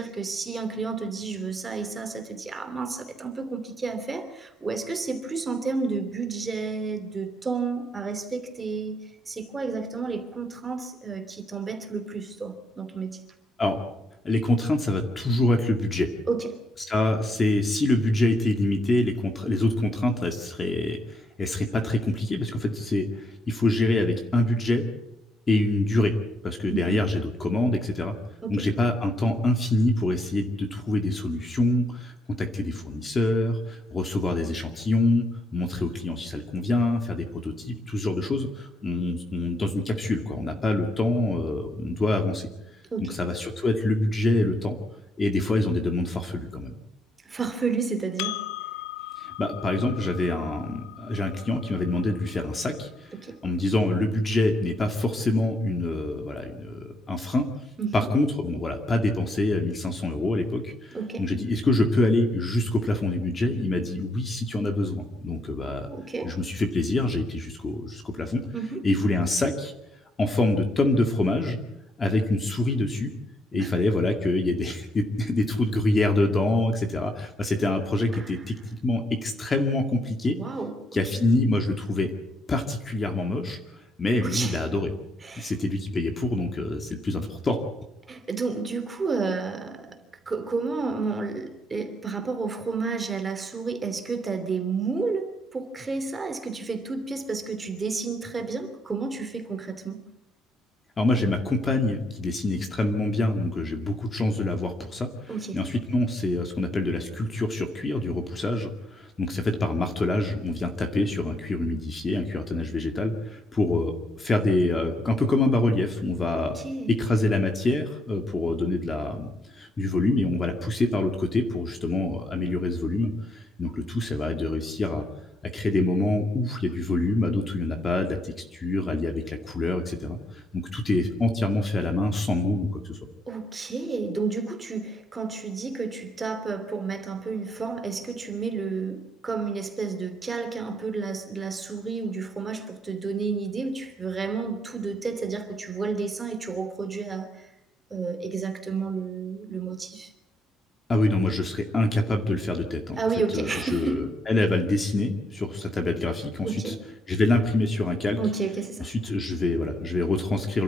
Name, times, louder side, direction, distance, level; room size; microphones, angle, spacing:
voice 1, 0.0-9.0 9.3-13.2 16.3-16.5 26.7-27.0 28.4-28.5 42.9-43.2 47.2-48.4 53.1-53.4 57.8-58.1 60.9-61.2 65.9-66.4 68.5-68.8 73.5-73.7 78.1-78.4 80.3-80.7 81.1-81.2 84.2-84.6 85.2-85.5 88.1-90.0 90.3-100.0 105.3-105.6 116.3-116.9 133.3-147.5 147.9-150.1 153.0-154.1 156.4-156.8 158.2-158.9, right 4 dB, 15° right, 2.8 m, -31 dB
voice 2, 14.2-16.1 16.9-24.9 25.5-26.1 26.4-28.1 28.5-32.1 32.4-35.3 35.5-42.5 43.0-44.8 45.2-46.7 49.2-53.1 53.4-57.5 57.9-65.9 66.2-68.4 68.8-69.7 70.2-71.6 72.0-73.1 73.5-80.4 80.9-82.1 82.5-83.6 84.0-84.9 85.4-87.6 101.0-116.6 116.9-125.0 125.4-133.0 150.9-153.0 153.3-156.7 157.1-158.2 158.8-160.6, left 2 dB, 20° left, 2.2 m, -26 dB
Percussion, 48.2-53.0, left 16 dB, 80° left, 1.1 m, -39 dB
27.5 x 12.5 x 9.6 m
cardioid pair, 160°, 0 cm